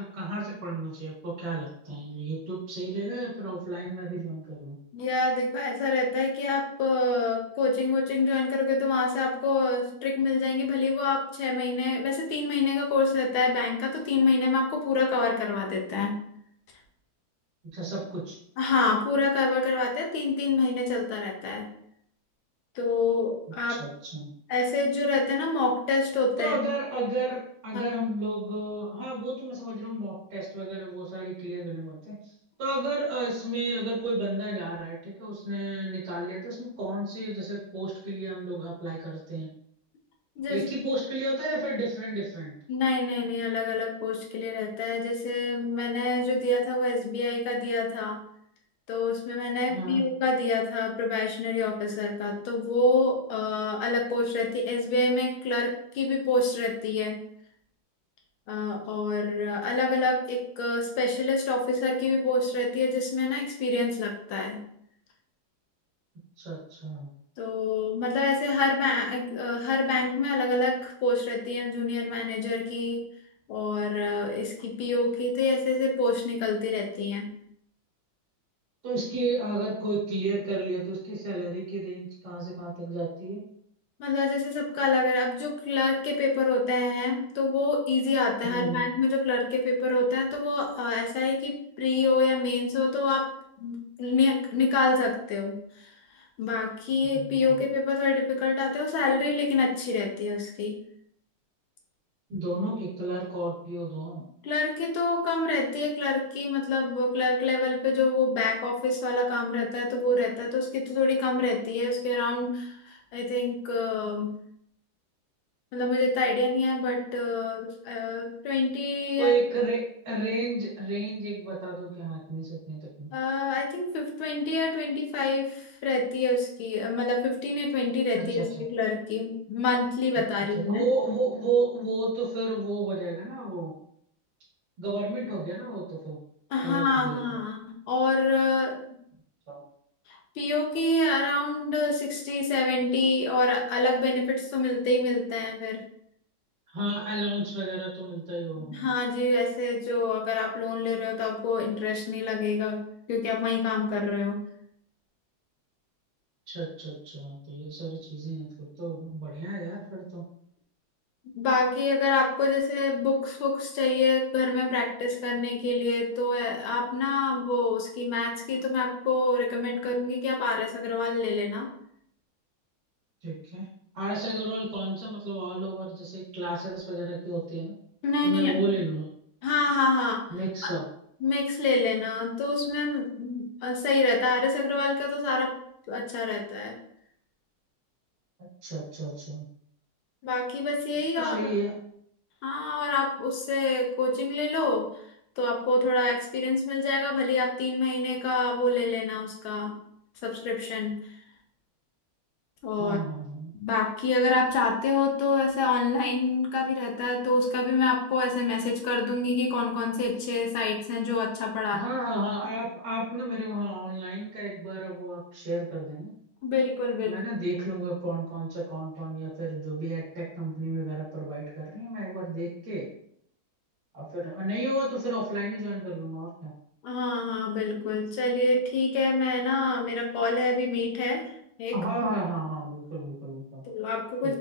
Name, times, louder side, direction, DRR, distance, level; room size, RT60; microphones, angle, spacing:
voice 1, 0.0-4.8 17.6-18.4 23.7-24.3 26.4-32.3 32.6-39.5 40.5-42.5 49.7-50.0 66.4-67.1 78.8-83.4 88.4-88.9 97.1-97.6 102.3-104.2 119.2-123.1 128.1-128.6 130.5-133.7 134.8-136.2 136.6-137.4 139.5-139.6 146.7-148.9 156.5-160.3 173.2-173.7 173.9-177.7 178.2-179.1 180.3-180.8 188.6-189.4 191.2-191.7 202.8-203.5 211.7-216.1 217.0-222.8 223.9-226.5 231.7-233.6 234.2-234.3, right 2 dB, 55° right, -7 dB, 2.0 m, -32 dB
voice 2, 4.9-16.1 18.6-21.7 22.7-23.8 24.5-26.5 27.7-27.9 40.4-40.7 42.7-48.2 48.9-57.2 58.5-64.6 67.4-73.0 73.5-77.3 84.0-93.3 93.6-95.6 96.4-100.7 104.4-114.3 115.7-119.3 123.1-130.8 136.5-138.8 140.4-145.8 148.7-152.8 153.1-154.4 161.3-171.7 178.0-178.6 179.4-180.2 180.6-180.7 181.2-185.5 185.9-186.7 190.2-191.4 192.4-194.9 195.4-199.7 200.2-200.9 202.6-203.0 203.5-211.8 216.4-217.2 226.8-231.2 231.6-231.8 233.7-234.4, left 3 dB, 80° left, 1 dB, 1.6 m, -26 dB
5.0 x 4.1 x 2.3 m, 0.69 s
omnidirectional pair, 2.2 m